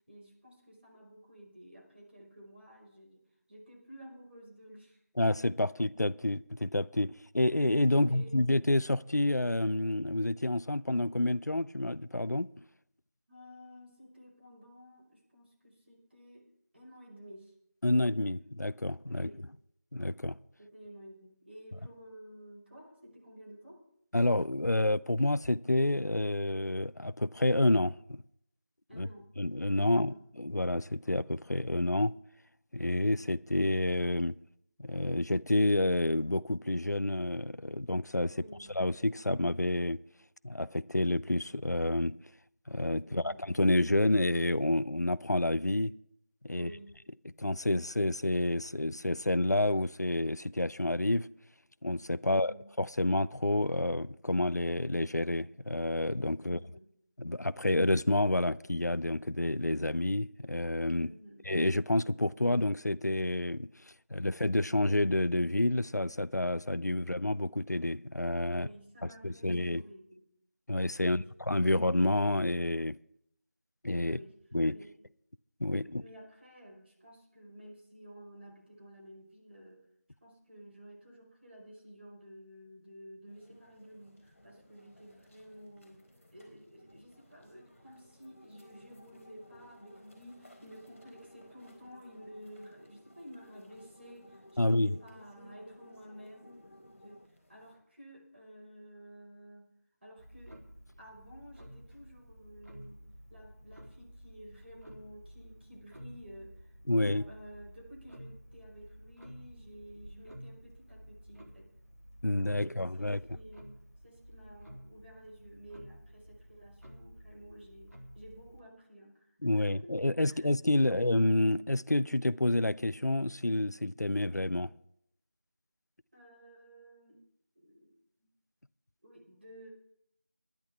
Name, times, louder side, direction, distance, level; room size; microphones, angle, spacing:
voice 1, 0.1-3.2 3.5-5.0 7.9-8.4 13.3-16.5 16.7-17.5 17.9-18.1 19.0-19.4 20.6-23.8 28.9-29.3 29.8-30.2 38.3-38.7 43.0-43.4 46.5-46.9 52.2-52.7 56.4-56.9 61.0-61.5 68.5-70.2 71.0-71.2 74.0-74.4 74.7-75.0 75.7-79.8 80.2-97.2 97.5-99.7 100.0-100.6 101.0-111.7 112.5-119.3 119.5-119.9 120.2-120.5 120.7-121.0 126.1-127.2 127.6-128.0 129.0-129.7, equal, 40° right, 5.3 m, -52 dB
voice 2, 5.2-12.5 17.8-19.3 19.9-20.4 24.1-28.2 28.9-29.1 29.4-32.1 32.7-34.4 34.8-38.3 38.7-40.0 40.4-42.2 42.7-45.9 46.4-46.7 47.4-51.3 51.8-56.6 57.2-61.1 61.4-63.7 64.1-68.7 69.0-69.8 70.7-73.0 73.8-74.2 74.5-74.7 75.6-76.0 94.6-95.0 106.9-107.2 112.2-113.2 119.4-124.7, left 1 dB, 85° left, 0.6 m, -29 dB
sound 1, 83.3-97.8, left 1 dB, 10° left, 2.7 m, -62 dB
sound 2, 87.8-97.3, left 1 dB, 45° left, 1.1 m, -58 dB
Clock, 100.2-118.6, equal, 65° right, 3.4 m, -51 dB
21.0 x 10.5 x 3.6 m
figure-of-eight pair, 170°, 9 cm